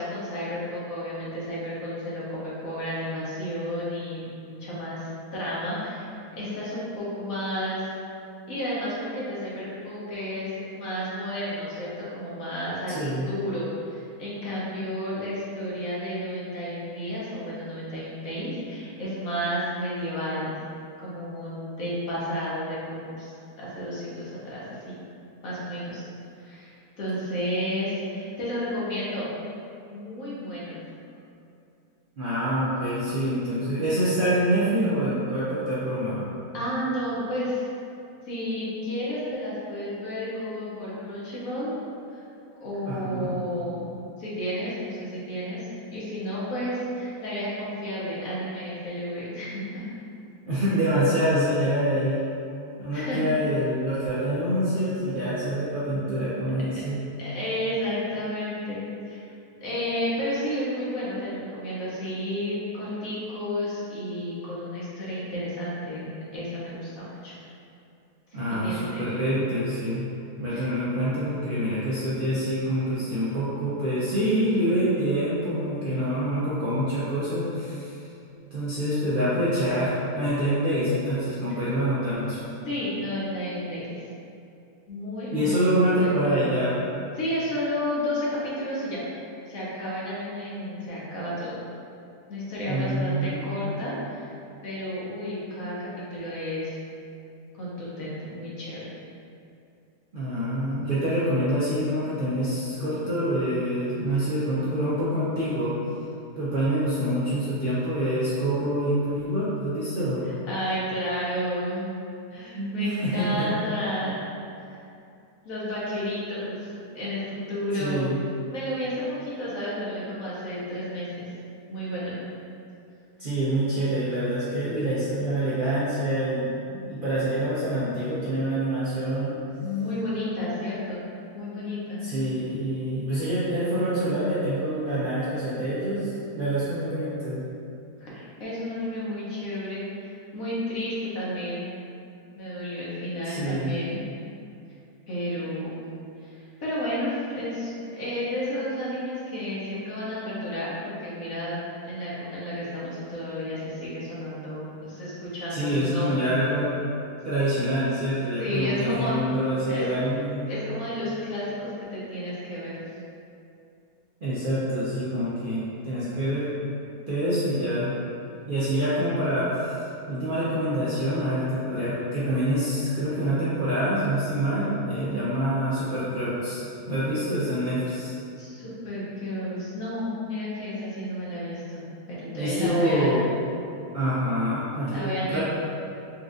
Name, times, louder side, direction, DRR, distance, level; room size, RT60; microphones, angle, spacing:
voice 1, 0.0-7.9 8.5-20.5 21.0-23.3 23.6-24.9 25.4-26.0 26.4-29.3 29.9-30.7 36.5-37.7 38.3-41.7 42.1-42.2 42.6-43.9 44.2-45.6 45.9-49.8 52.9-53.3 57.2-59.2 59.6-66.1 66.3-67.4 68.5-69.1 70.5-70.6 82.6-83.9 84.9-86.1 87.1-89.0 89.5-91.6 92.3-94.3 94.6-96.8 97.5-98.8 110.5-111.9 112.3-114.2 114.7-114.8 115.4-118.1 118.5-121.3 121.7-122.2 129.6-132.0 138.0-141.7 142.4-144.0 145.1-145.8 146.2-151.6 151.9-156.3 158.4-159.2 159.7-159.9 160.5-161.5 161.8-162.8 178.4-181.8 182.1-183.2 184.8-185.5, equal, 70° left, -8 dB, 1.2 m, -32 dB
voice 2, 12.9-13.3 32.2-36.3 42.8-43.4 50.5-52.2 52.8-57.0 68.3-70.1 70.4-78.0 78.5-82.4 85.3-86.7 92.7-93.5 100.1-105.7 106.4-110.2 112.5-113.5 117.8-118.2 123.2-129.4 132.0-137.4 143.2-143.8 155.5-156.7 157.2-160.5 164.2-166.5 167.1-167.9 168.5-169.8 170.1-178.1 182.3-183.3 183.9-185.5, equal, 85° right, -10 dB, 0.4 m, -26 dB
4.1 x 2.4 x 2.5 m, 2.6 s
omnidirectional pair, 1.6 m